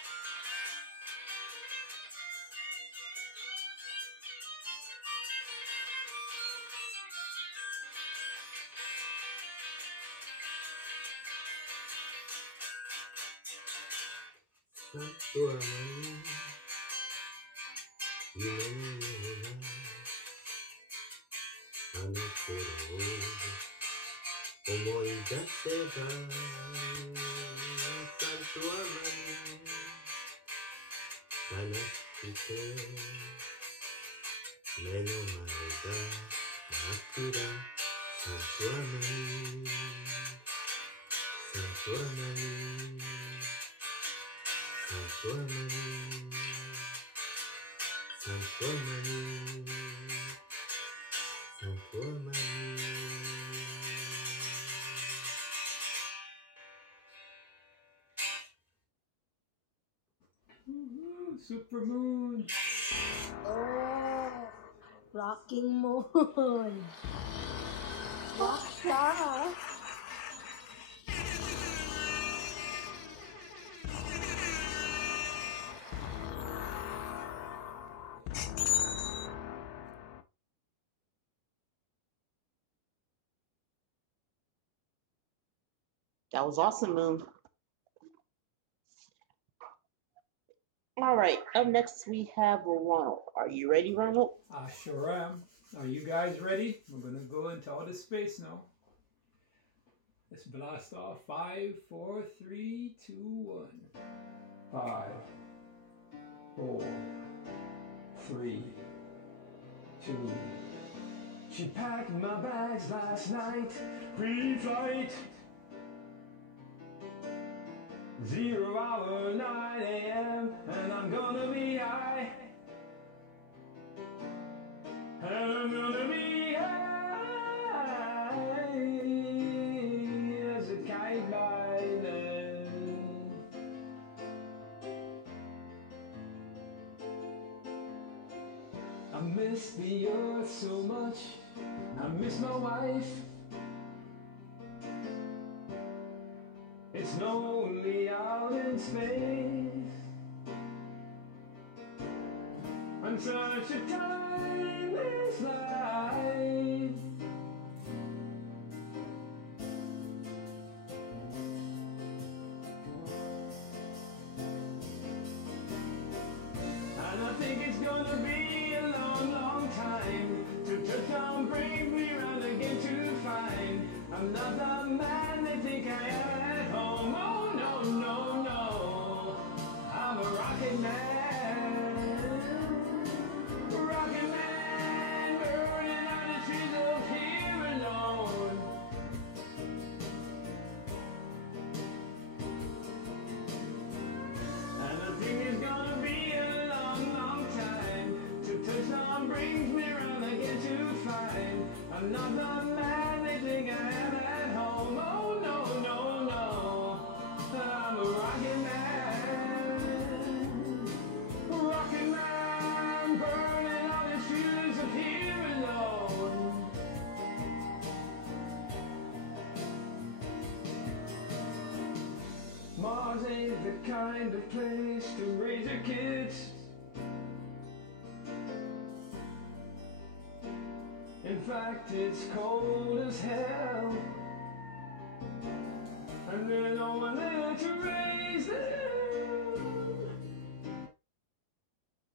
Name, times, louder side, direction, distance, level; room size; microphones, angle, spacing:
voice 1, 0.0-14.4 14.7-58.5 62.5-63.4 64.8-64.9 67.0-68.6, equal, ahead, 4.3 m, -39 dB
voice 2, 60.7-62.5 63.9-64.2 64.9-65.1 66.9-77.0 77.3-77.4 78.2-78.3 94.5-98.7 100.3-240.9, left 3 dB, 55° left, 1.8 m, -36 dB
voice 3, 62.9-80.2, left 11 dB, 85° left, 3.0 m, -35 dB
voice 4, 68.4-69.0 86.3-87.3 89.6-89.7 91.0-94.3, right 14 dB, 90° right, 2.8 m, -29 dB
8.6 x 6.8 x 2.9 m
omnidirectional pair, 4.9 m